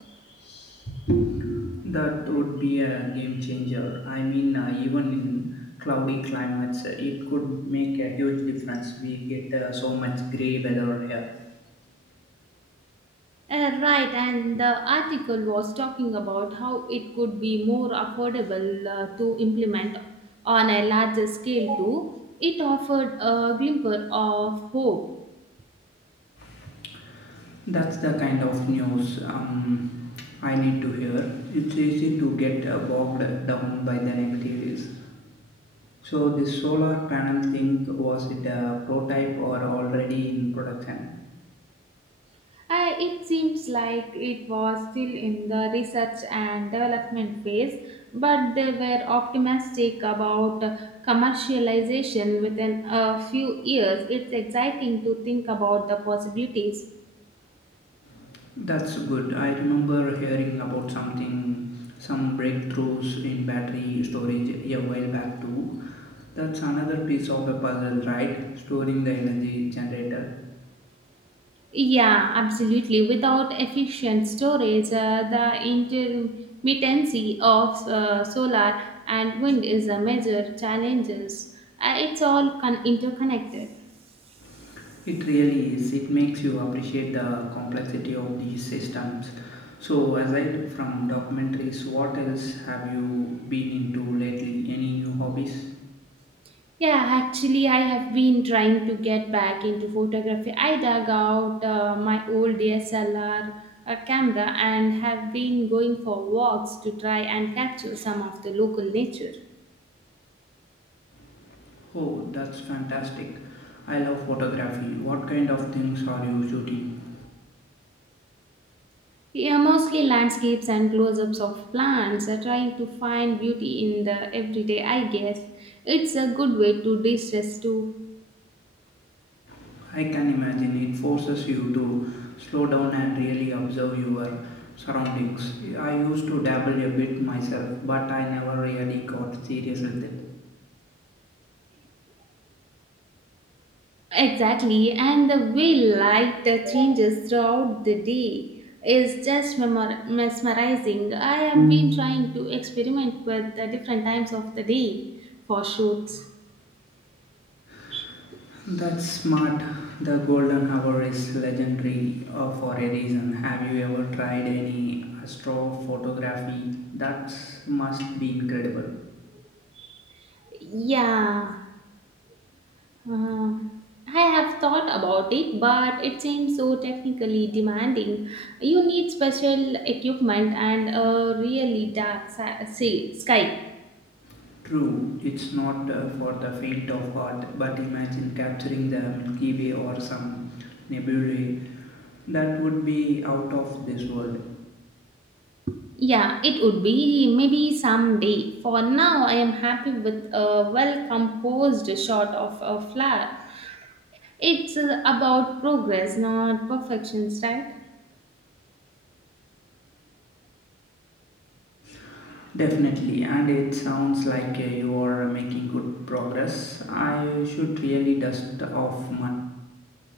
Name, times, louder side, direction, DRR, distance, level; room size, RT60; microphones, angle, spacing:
voice 1, 0.4-11.3 26.4-35.1 36.0-41.1 58.1-70.4 84.4-95.7 111.7-117.3 129.5-140.3 157.7-169.0 184.2-194.6 211.8-219.3, left 1 dB, 60° left, 0 dB, 2.3 m, -27 dB
voice 2, 13.5-20.0 20.4-22.1 22.4-25.0 42.7-56.8 71.7-76.3 76.6-81.4 81.8-83.7 96.8-103.5 103.9-109.3 119.3-127.9 144.1-148.5 148.8-155.0 155.5-156.2 157.9-158.1 169.8-169.9 170.6-171.6 173.1-173.6 174.1-183.6 195.7-203.9 204.4-207.7, right 3 dB, 30° right, 9 dB, 0.5 m, -23 dB
sound 1, 151.5-152.6, right 1 dB, 65° right, 0.8 m, -21 dB
14.0 x 5.3 x 7.3 m, 1.0 s
head